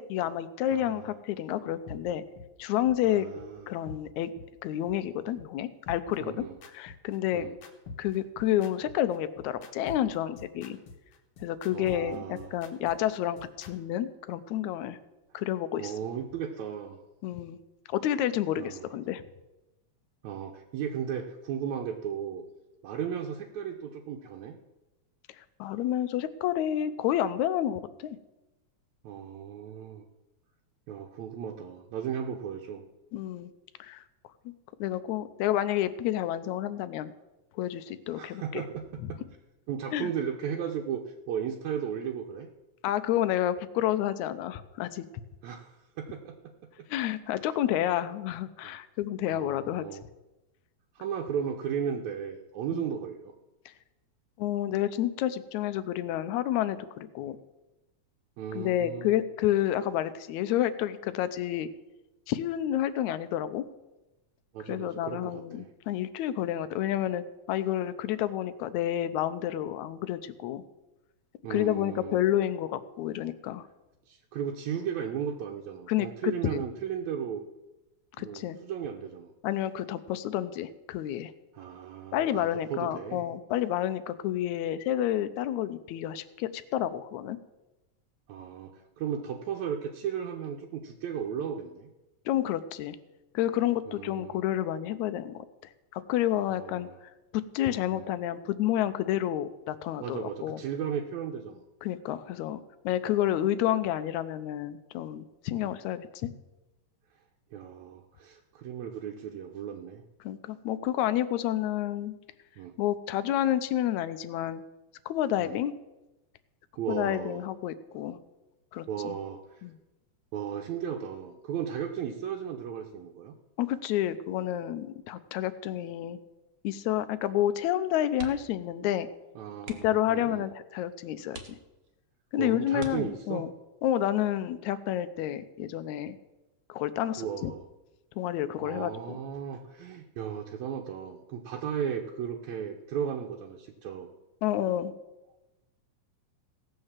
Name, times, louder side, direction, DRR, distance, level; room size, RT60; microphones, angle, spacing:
voice 1, 0.0-2.2 2.6-3.3 3.7-4.3 4.6-6.4 6.7-7.5 8.0-10.8 11.4-15.0 15.3-15.9 17.2-17.6 17.9-19.2 25.6-28.2 33.1-33.5 33.8-34.0 34.8-37.1 37.6-38.6 39.0-39.1 39.9-40.1 42.8-45.1 46.9-49.8 52.7-52.8 54.4-57.4 58.5-61.7 62.3-63.7 64.7-70.6 71.5-73.7 75.9-76.6 78.2-78.6 79.4-81.3 82.1-87.4 92.3-93.0 93.3-95.5 95.9-96.9 97.3-100.6 101.8-106.1 110.2-112.2 112.8-114.6 115.1-115.7 116.9-118.2 118.7-119.1 119.6-119.7 123.6-126.2 126.6-129.1 129.8-131.6 132.3-133.5 133.8-136.2 136.7-137.5 138.2-139.2 144.4-144.9, left 12 dB, 80° left, 13 dB, 2.0 m, -29 dB
voice 2, 0.7-1.1 3.0-3.7 6.2-6.6 7.3-7.6 11.7-12.5 15.3-15.4 15.8-17.0 18.6-18.9 20.2-22.4 22.8-24.6 29.0-30.0 30.9-32.8 38.1-38.8 39.1-39.2 39.7-42.5 45.4-46.4 46.8-46.9 48.6-48.7 49.3-50.0 51.0-53.3 57.2-57.3 58.4-59.1 64.5-65.7 71.4-72.2 74.1-77.4 78.2-79.3 81.5-83.2 88.3-91.9 93.9-94.4 96.5-97.0 97.9-98.1 100.0-101.6 105.5-105.7 107.5-110.0 112.6-112.7 115.4-115.6 116.8-117.5 118.9-119.6 120.3-123.3 129.4-130.5 132.4-133.5 137.2-137.6 138.6-144.1, right 8 dB, 75° right, 0 dB, 2.2 m, -35 dB
sound 1, 1.9-2.0 2.4-2.5 2.9-3.0 3.4-3.5 3.9-4.0 4.4-4.5 4.9-5.0 5.4-5.5 5.9-13.7, left 4 dB, 60° left, 1.9 m, -45 dB
sound 2, 128.1-128.7 128.9-129.1 129.6-130.1 130.7-130.8 131.3-132.0 132.7-133.5 135.1-135.4 135.8-135.9, right 3 dB, 50° right, 1.4 m, -45 dB
16.5 x 6.6 x 7.3 m, 1.0 s
omnidirectional pair, 3.3 m